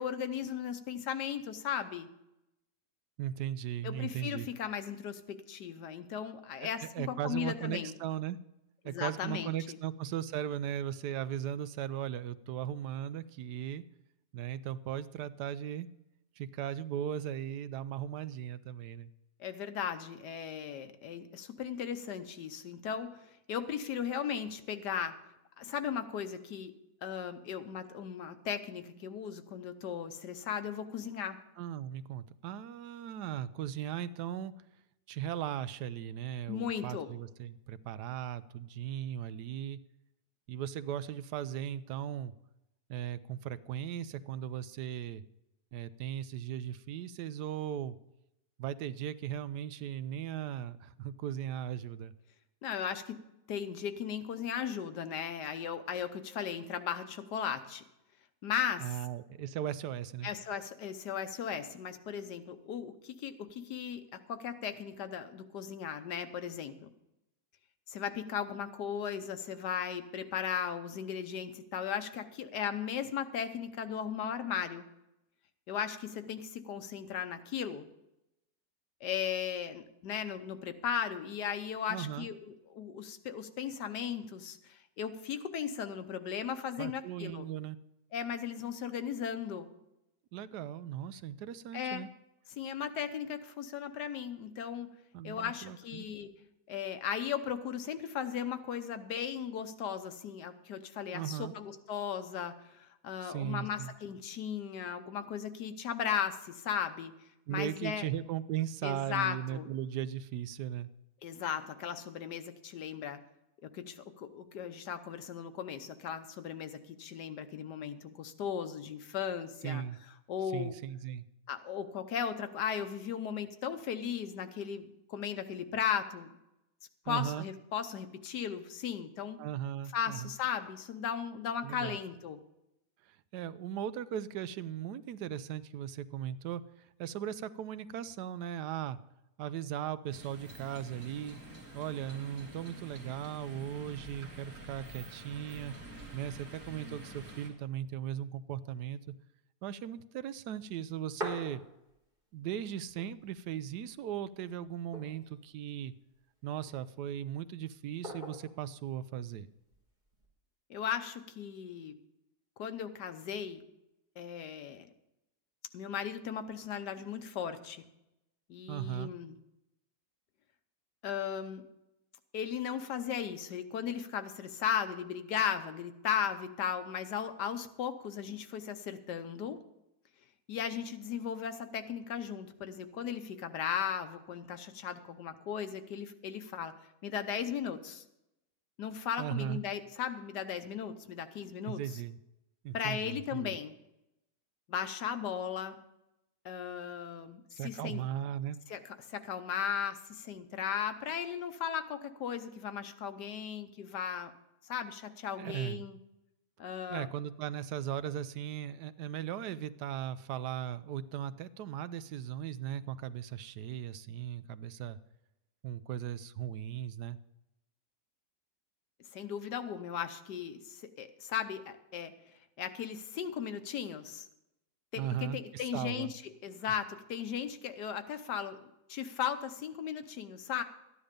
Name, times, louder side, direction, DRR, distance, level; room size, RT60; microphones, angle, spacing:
voice 1, 0.0-2.1 3.8-7.9 8.8-9.8 19.4-23.2 23.5-25.2 25.6-26.7 27.0-31.4 36.5-37.1 52.6-53.2 53.5-57.8 58.4-58.8 60.2-66.9 67.9-74.8 75.7-77.9 79.0-87.5 88.1-89.7 91.7-92.1 92.6-94.9 95.2-96.3 96.7-107.1 107.5-108.1 108.8-109.7 111.2-113.2 113.6-119.8 120.3-120.7 121.5-126.4 127.0-129.4 129.9-132.4 160.7-162.0 162.6-163.6 164.2-164.9 165.7-167.8 168.5-169.3 171.0-171.6 172.3-179.6 180.5-186.7 187.0-188.0 188.8-191.8 192.7-193.7 194.7-195.8 196.4-198.0 198.7-198.8 199.1-204.3 204.6-206.0 206.6-207.1 219.1-222.1 222.6-224.3 224.9-230.6, left 8 dB, 90° left, 9 dB, 1.5 m, -36 dB
voice 2, 3.2-4.5 6.8-8.4 8.8-13.8 14.3-15.9 16.4-19.1 31.6-34.6 35.1-39.8 40.5-42.3 42.9-45.2 45.7-48.0 48.6-52.1 58.8-60.3 81.9-82.3 86.8-87.8 90.3-92.1 95.1-96.1 101.1-101.5 103.2-103.9 107.5-110.9 119.6-120.0 120.5-121.3 127.1-127.4 129.4-130.3 131.6-132.0 133.0-139.0 139.4-141.4 141.7-145.7 146.1-149.1 149.6-151.6 152.3-155.9 156.4-159.5 168.7-169.1 189.2-189.6 191.6-192.2 192.6-193.5 197.5-198.6 205.4-205.8 206.9-215.0 215.6-217.2 225.0-226.1, right 10 dB, 80° right, 15 dB, 1.2 m, -38 dB
sound 1, 140.1-147.5, right 1 dB, 50° right, 2.4 m, -48 dB
sound 2, 150.7-152.2 152.6-152.7 152.8-153.6 154.1-154.2 154.7-155.5 156.2-156.8 158.0-158.6 159.7-160.3, equal, 25° right, 2.6 m, -43 dB
13.5 x 9.8 x 5.2 m, 0.89 s
omnidirectional pair, 1.7 m